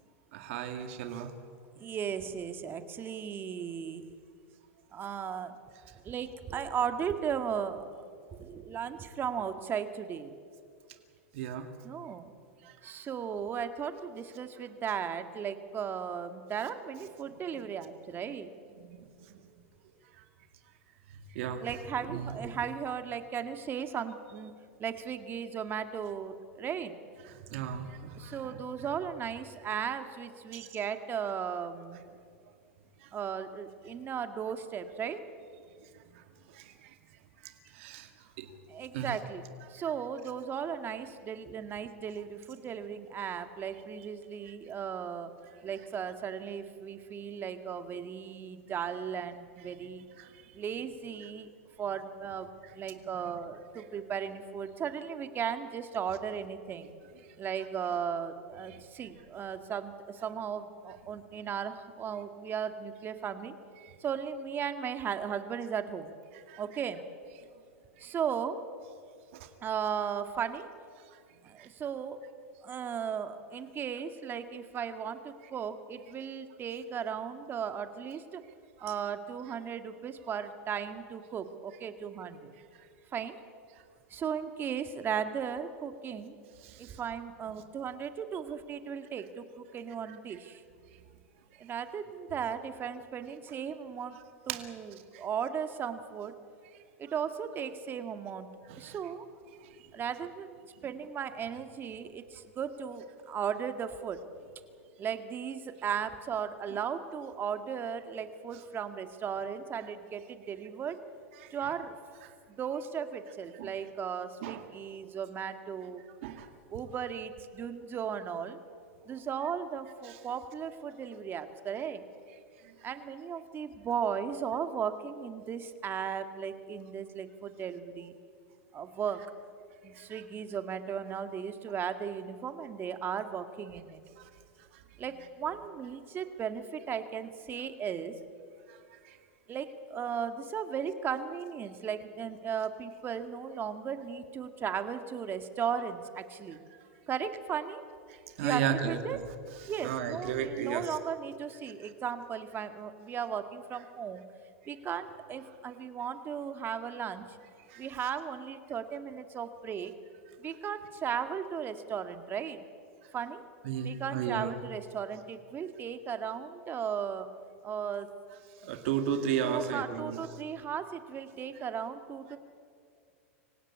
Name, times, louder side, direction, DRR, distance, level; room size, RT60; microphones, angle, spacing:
voice 1, 0.3-1.3 11.3-11.7 12.6-13.0 18.8-19.0 19.3-19.5 21.3-21.7 22.1-22.4 27.2-28.6 30.5-30.7 33.0-33.1 36.1-36.2 36.5-36.9 37.4-38.5 38.9-39.2 50.2-50.5 58.7-58.8 63.8-63.9 66.5-66.6 69.3-69.5 71.1-71.2 71.6-71.7 86.6-87.0 94.5-94.6 95.1-95.3 98.7-99.0 99.6-99.9 111.4-111.5 112.2-112.3 113.6-113.7 114.4-114.6 116.2-116.5 120.0-120.2 122.6-122.7 129.9-130.0 134.2-134.3 134.7-134.8 138.7-139.2 146.7-146.8 148.1-149.2 149.6-151.0 157.7-157.9 163.6-164.5 168.6-170.2, right 8 dB, 65° right, 7 dB, 2.2 m, -35 dB
voice 2, 1.8-4.1 4.9-5.6 6.0-7.8 8.3-10.3 11.8-12.3 12.8-18.5 21.6-24.5 24.8-27.0 28.2-32.0 33.1-35.2 38.7-39.4 39.7-45.3 45.6-50.0 50.6-51.5 51.8-56.9 57.4-63.5 64.0-66.2 66.6-67.0 68.0-68.6 69.6-70.7 71.4-72.2 72.6-78.4 78.8-82.5 83.1-83.4 84.1-86.3 86.8-90.6 91.6-94.2 94.5-96.3 97.0-98.5 98.8-99.3 99.9-100.6 100.8-104.2 105.0-111.0 111.5-112.0 112.5-116.0 116.7-118.6 119.1-122.1 122.8-128.1 128.7-129.2 129.8-134.0 135.0-138.2 139.5-146.6 147.1-147.8 148.4-149.2 149.6-154.2 154.7-157.4 157.8-159.9 160.4-162.6 163.1-163.4 163.8-167.3 167.6-168.1 169.4-172.4, right 7 dB, 30° right, 9 dB, 2.0 m, -36 dB
25.5 x 17.0 x 8.7 m, 2.3 s
hypercardioid pair, 115°, 7 cm